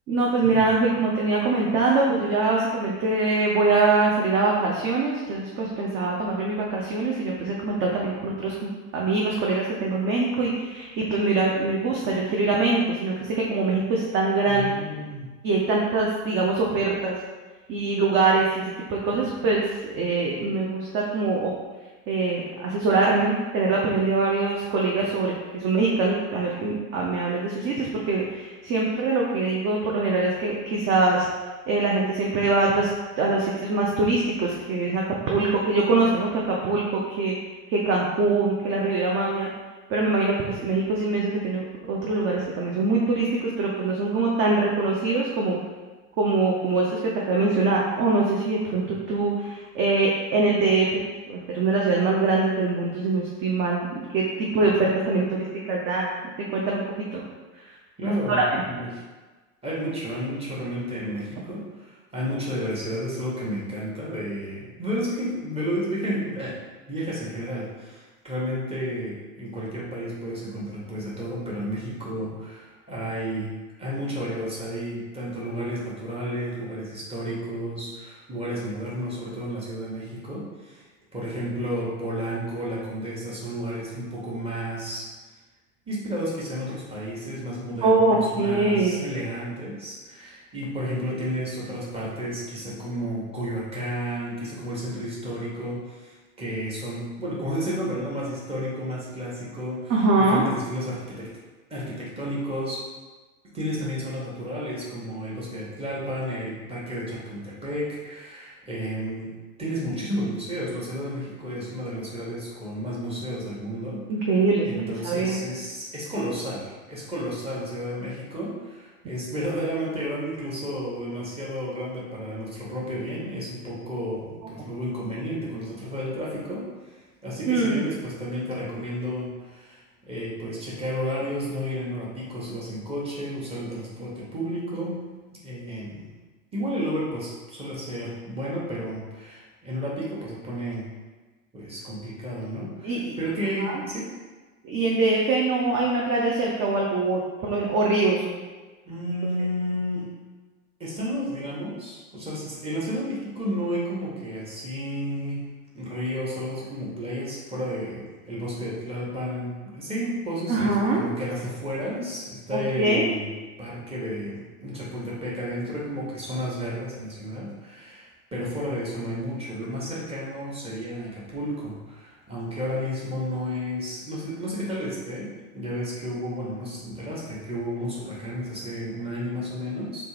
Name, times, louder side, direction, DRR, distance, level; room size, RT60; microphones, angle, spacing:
voice 1, 0.1-14.7 15.4-17.2 17.7-21.5 22.1-31.3 31.7-32.9 33.2-37.3 37.7-39.5 39.9-45.6 46.2-56.1 56.4-57.2 58.3-58.6 87.8-89.0 99.9-100.5 114.1-115.4 127.5-127.8 142.8-143.2 143.6-143.8 144.6-148.4 160.5-161.0 162.8-163.1, right 3 dB, 30° right, -2 dB, 0.5 m, -23 dB
voice 2, 14.5-15.3 58.0-59.0 59.6-66.6 66.9-80.8 81.1-85.1 85.9-99.9 100.2-101.3 101.7-102.8 103.5-114.0 114.6-126.7 127.2-135.0 135.3-136.1 136.5-140.9 141.5-144.1 148.9-150.1 150.8-155.4 155.7-163.3 163.6-180.0, equal, 15° right, -6 dB, 1.2 m, -32 dB
3.3 x 2.9 x 3.2 m, 1.3 s
figure-of-eight pair, 75°, 41 cm